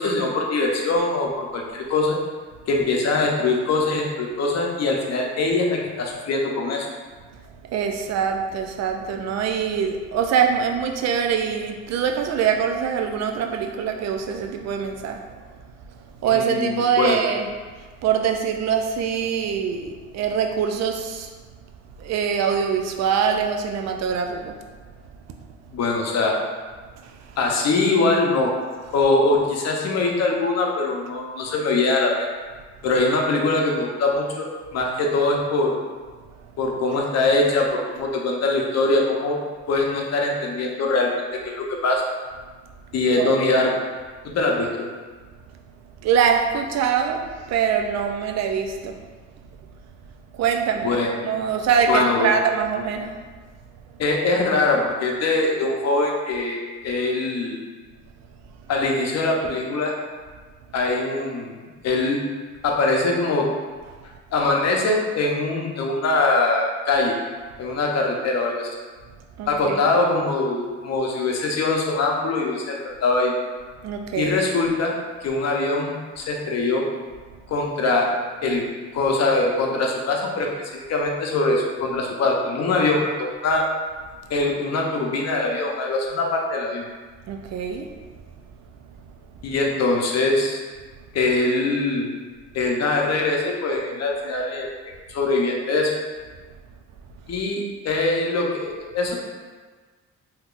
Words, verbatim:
no por diversión o por cualquier cosa, que empiezan a destruir cosas y destruir cosas y al final ella es la que está sufriendo con eso. Exacto, exacto, ¿no? Y, o sea, es, es muy chévere. ¿Y tú de casualidad conoces alguna otra película que use ese tipo de mensaje? O ese tipo de, bueno, por decirlo así, eh, recursos eh, audiovisuales o cinematográficos. Bueno, o sea, así igual no. O, o quizás sí me he visto alguna, pero no, no se me viene a la mente. Pero hay una película que me gusta mucho, más que todo es por, por cómo está hecha, por cómo te cuenta la historia, cómo puedes no estar entendiendo realmente qué es lo que pasa. Y es Donnie Darko. ¿Tú te la has visto? La he escuchado, pero no me la he visto. Cuéntame, bueno, ¿no? O sea, ¿de bueno, qué trata más o menos? Es, es raro, porque es de, de un joven que él, al inicio de la película, hay un, él aparece como, amanece en, un, en una calle, en una carretera o algo así, okay, acostado como, como si hubiese sido un sonámbulo y hubiese despertado ahí. Okay. Y resulta que un avión se estrelló contra, el, cosa, contra su casa, pero específicamente sobre su, contra su parte. Un avión, una, una turbina del avión, algo así, una parte del avión. Okay. Y entonces él, él nada, regresa, pues él al final es sobreviviente de eso. Y eh, lo que, eso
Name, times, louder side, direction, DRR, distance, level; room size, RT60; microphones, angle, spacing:
voice 1, 0.0-2.2 2.7-6.9 16.2-17.3 25.7-26.4 27.4-28.5 28.9-32.3 32.8-34.5 34.7-35.8 36.6-39.4 39.7-42.0 42.9-43.7 44.2-44.9 50.8-51.2 51.9-52.3 54.0-57.6 58.7-59.9 60.7-62.2 62.6-63.6 64.3-67.2 67.6-68.7 69.5-73.3 74.2-76.9 77.5-78.1 78.4-78.7 78.9-83.6 84.3-86.9 89.4-90.6 91.1-92.1 92.5-94.7 95.1-95.9 97.3-99.2, left 2 dB, 60° left, 0 dB, 0.7 m, -22 dB
voice 2, 7.7-15.2 16.2-17.5 18.0-21.3 22.0-24.5 27.0-27.1 43.2-43.3 46.0-49.0 50.3-53.2 69.4-69.8 73.8-74.4 87.3-87.9, right 7 dB, 60° right, 4 dB, 0.4 m, -23 dB
3.5 x 2.8 x 2.4 m, 1.4 s
cardioid pair, 90°, 30 cm